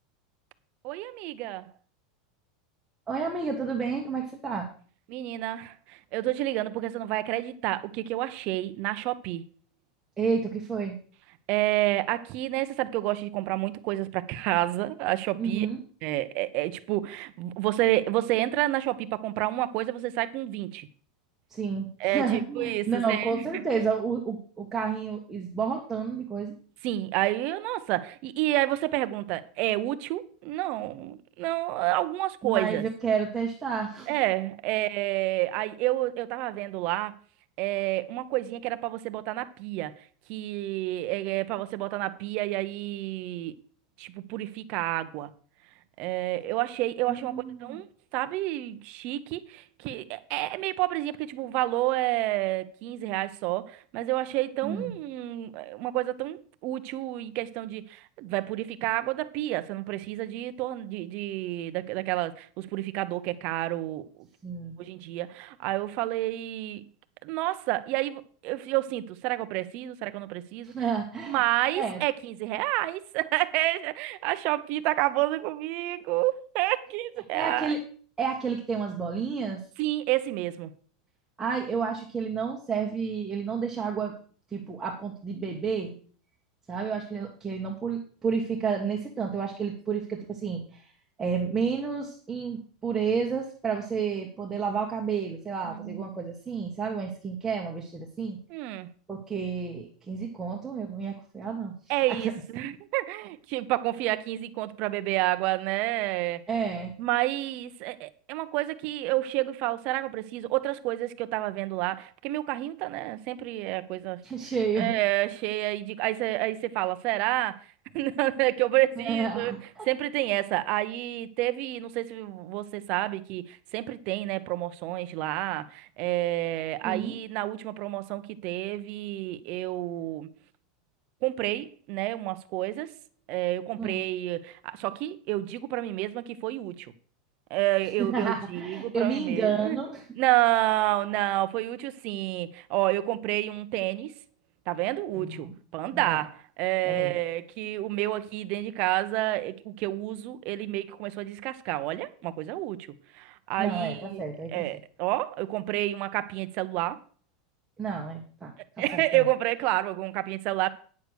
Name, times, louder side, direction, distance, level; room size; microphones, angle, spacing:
voice 1, 0.8-1.7 5.1-9.5 11.5-15.7 16.0-20.9 22.0-23.6 26.8-32.8 34.1-37.1 37.6-39.9 40.3-43.5 44.0-45.3 46.0-47.4 47.6-47.8 48.1-64.1 64.8-66.8 67.2-70.7 71.3-77.7 79.8-80.7 95.7-96.0 98.5-98.9 101.9-106.4 107.0-114.2 114.8-117.6 117.9-119.5 119.9-130.3 131.2-132.9 133.3-136.9 137.5-139.8 140.2-144.1 144.7-145.5 145.7-152.8 153.1-154.2 154.5-157.0 158.8-160.7, right 17 dB, 45° right, 0.8 m, -29 dB
voice 2, 3.1-4.7 10.2-11.0 15.4-15.8 21.5-26.5 32.4-34.1 47.1-47.8 54.6-54.9 64.4-64.8 70.6-71.4 71.7-72.0 77.3-77.8 78.2-79.6 81.4-84.1 84.5-85.9 86.7-90.9 91.2-98.4 99.1-101.7 102.2-102.3 106.5-106.9 114.2-115.0 119.0-119.9 126.8-127.2 133.8-134.0 138.0-140.1 145.1-145.5 145.9-146.2 146.8-147.1 153.6-154.7 157.8-158.5 158.9-159.2, right 6 dB, 10° right, 1.3 m, -30 dB
9.6 x 6.8 x 6.3 m
supercardioid pair, 160°, 3 cm